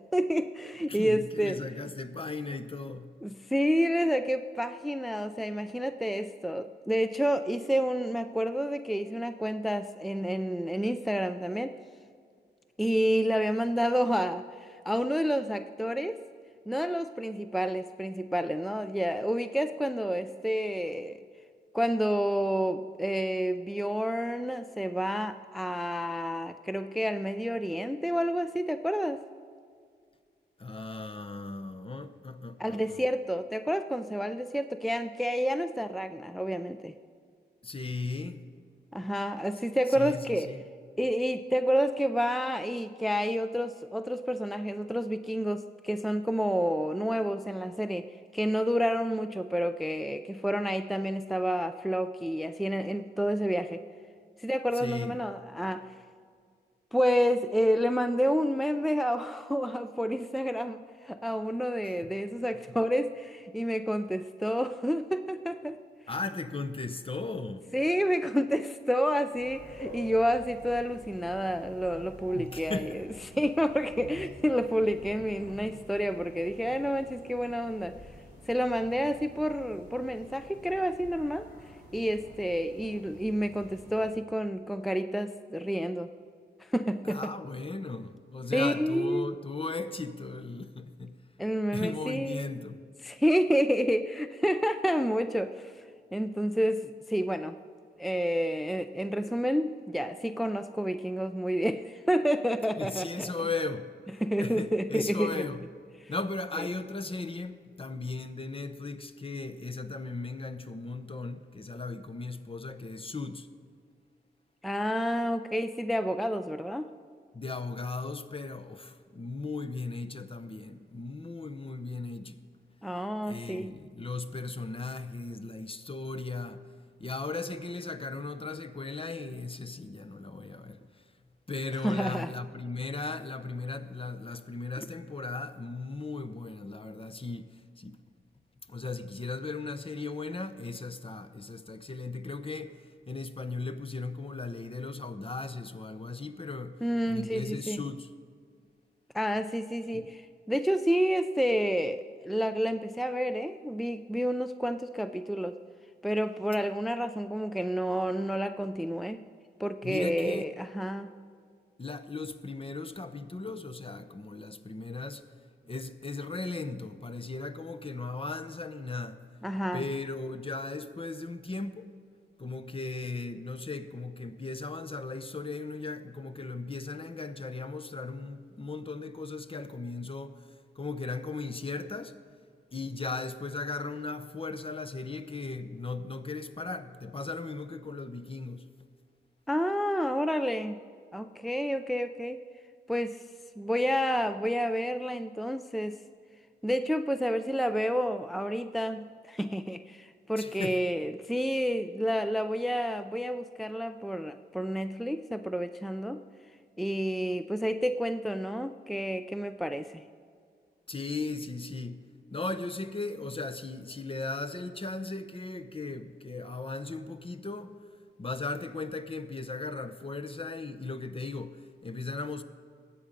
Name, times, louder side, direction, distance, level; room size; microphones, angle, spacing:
voice 1, 0.1-1.6 3.2-11.7 12.8-16.2 16.7-21.2 21.7-29.2 32.6-36.9 38.9-40.5 41.0-48.1 48.3-53.8 54.4-55.9 56.9-65.8 67.7-72.9 73.4-77.9 78.5-81.5 81.9-86.1 86.6-87.3 88.5-89.3 91.4-92.4 93.0-95.7 96.1-97.6 98.0-103.3 104.2-105.3 106.6-106.7 114.6-116.9 122.8-123.7 131.8-132.3 146.8-147.8 149.1-155.5 156.0-159.2 159.6-161.1 169.4-169.8 189.5-190.8 191.1-192.4 192.9-193.2 193.6-196.0 196.6-206.2 206.8-210.0, equal, ahead, 0.4 m, -29 dB
voice 2, 0.9-3.1 30.6-33.0 37.6-38.4 39.9-40.7 54.7-55.2 61.8-62.1 66.1-67.7 72.3-73.0 87.0-91.2 91.7-92.8 102.8-103.9 104.4-105.6 106.1-113.5 117.3-122.3 123.2-126.6 127.0-131.0 131.5-138.0 138.7-148.1 149.9-150.1 159.8-160.5 161.8-165.2 165.7-169.2 169.7-171.9 172.4-180.5 180.8-182.2 182.7-188.7 200.4-200.8 210.9-212.0 212.3-217.7 218.2-222.4, left 3 dB, 30° left, 0.7 m, -37 dB
sound 1, 69.3-84.1, left 1 dB, 60° left, 4.0 m, -49 dB
20.5 x 8.6 x 5.2 m
wide cardioid pair, 100°, 18 cm